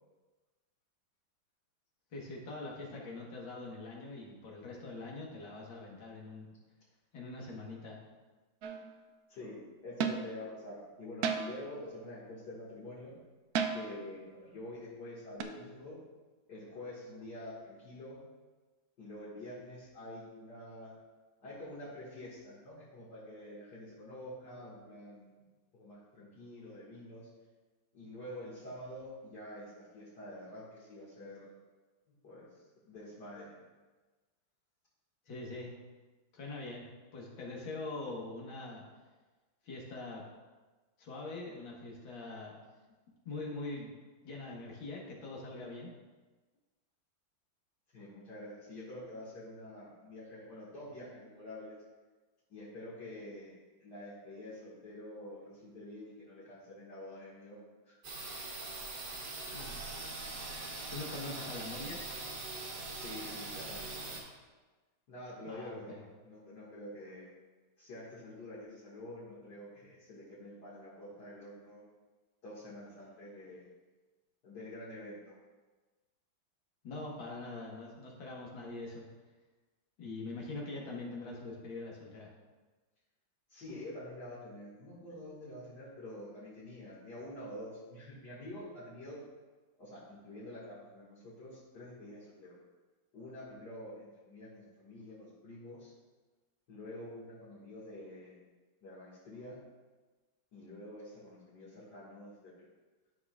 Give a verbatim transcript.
Sí, sí, toda la fiesta que no te has dado en el año y por el resto del año te la vas a aventar en un, en una semanita. Sí, esto es lo que iba a pasar. Y bueno, y luego, dos semanas después del matrimonio, que bueno, yo voy de jueves a domingo, el jueves es un día tranquilo, y luego el viernes hay una, hay como una prefiesta, ¿no? Que es como para que la gente se conozca, un plan un poco más tranquilo, de vinos, y luego el sábado ya es la fiesta de verdad, que sí va a ser, pues, desmadre. Sí, sí, suena bien. Pues te deseo una fiesta suave, una fiesta muy, muy llena de energía, que todo salga bien. Sí, muchas gracias. Sí, yo creo que va a ser una, un viaje, bueno, dos viajes memorables, y espero que la despedida de soltero resulte bien y que no le cancelen la boda a mi amigo. Ah, ¿tú no conoces a la novia? Sí, sí, la conozco. Nada, te lo digo Ah, de ok. broma. No, no creo que, si a estas alturas ya se salvó, no creo que se le queme el pan en la puerta del horno dos semanas antes de, del gran evento. No, para nada, no, no esperamos nadie eso. Y me imagino que ella también tendrá su despedida de soltera. Sí, ella también la va a tener. No me acuerdo dónde la va a tener, pero también tenía, tenía una o dos. Mi, mi amigo ha tenido, o sea, incluyendo la que vamos a tener nosotros, tres despedidas de soltero. Una primero, entre comillas, con su familia, con sus primos, luego una con amigos de, de la maestría y luego esta con los amigos cercanos del Perú.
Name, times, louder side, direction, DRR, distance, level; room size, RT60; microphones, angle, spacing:
voice 1, 2.1-6.5 7.1-8.0 35.3-35.7 36.3-36.9 37.1-38.8 39.6-40.2 41.0-42.6 43.3-43.9 44.2-45.9 59.5-59.8 60.9-62.0 65.5-66.0 76.8-79.1 80.0-82.3, left 2 dB, 80° left, -2 dB, 2.2 m, -43 dB
sound 1, 8.6-9.0 10.0-10.4 11.2-11.7 13.5-14.1 15.4-15.5, right 6 dB, 75° right, 0.8 m, -34 dB
voice 2, 9.8-13.2 13.7-16.0 16.5-18.2 19.0-20.9 21.4-25.4 25.7-27.3 27.9-31.5 32.1-33.5 47.9-51.8 52.5-53.5 53.8-58.0 62.9-64.3 65.1-67.3 67.8-71.8 72.4-73.7 74.4-75.4 83.5-89.2 89.8-92.6 93.1-95.9 96.7-98.4 98.8-99.6 100.5-102.7, left 1 dB, 60° left, -9 dB, 2.5 m, -47 dB
sound 2, 58.0-64.2, right 3 dB, 60° right, 1.7 m, -42 dB
12.5 x 6.0 x 2.4 m, 1.3 s
omnidirectional pair, 2.1 m